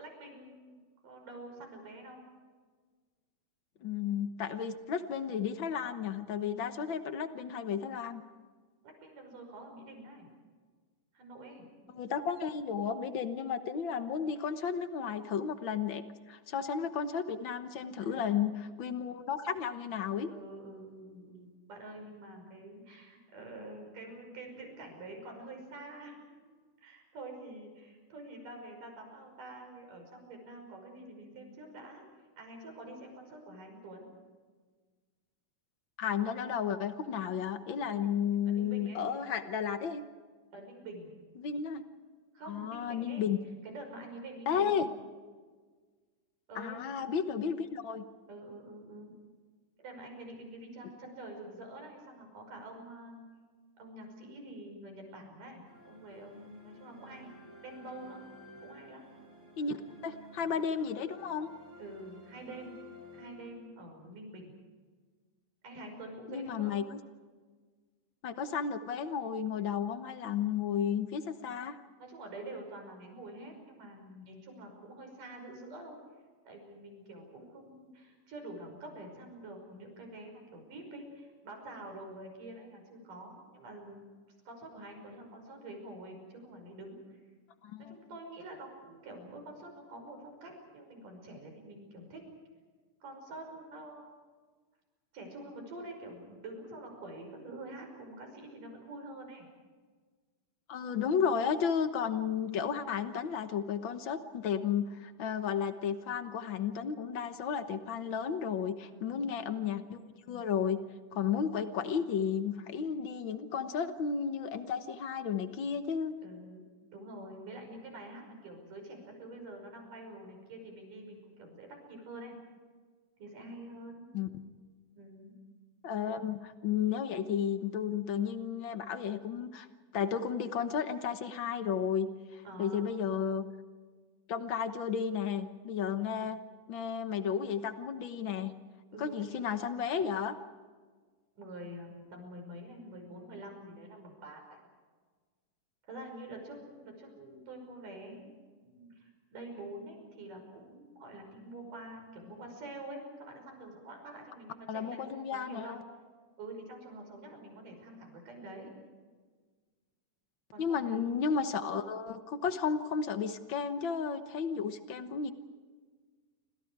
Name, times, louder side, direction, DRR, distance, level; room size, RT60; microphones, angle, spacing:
voice 1, 0.0-2.2 4.6-4.7 8.8-10.3 11.1-11.6 18.0-18.5 20.3-26.3 26.8-32.0 32.4-34.1 37.8-38.1 38.5-39.0 40.5-41.2 42.3-43.3 43.6-44.9 46.5-46.8 48.3-49.1 49.8-53.2 53.8-57.3 57.6-58.2 58.6-59.0 61.8-62.8 63.1-64.5 65.6-66.8 72.0-76.0 76.5-84.0 84.5-87.2 87.9-92.2 93.0-94.0 95.1-99.4 108.9-109.3 116.2-116.6 116.9-122.3 123.2-124.1 125.0-125.4 132.4-132.9 138.9-139.4 141.4-144.6 145.9-148.3 148.6-155.8 156.4-158.7 160.5-161.0, right 1 dB, 75° right, 4 dB, 7.2 m, -47 dB
voice 2, 3.8-8.2 11.9-20.3 36.0-40.0 41.4-41.8 42.5-43.4 44.5-44.9 46.5-48.0 59.6-59.8 60.0-61.5 66.3-66.8 68.2-71.8 87.6-88.0 100.7-110.0 110.3-110.8 111.1-116.1 124.1-124.3 125.8-129.7 129.9-133.5 134.3-136.4 136.7-138.5 139.0-140.3 154.7-155.8 160.6-165.3, left 7 dB, 75° left, 9 dB, 1.1 m, -33 dB
sound 1, 55.7-64.0, left 1 dB, 35° right, 5.6 m, -53 dB
29.0 x 26.5 x 4.8 m, 1.5 s
omnidirectional pair, 3.8 m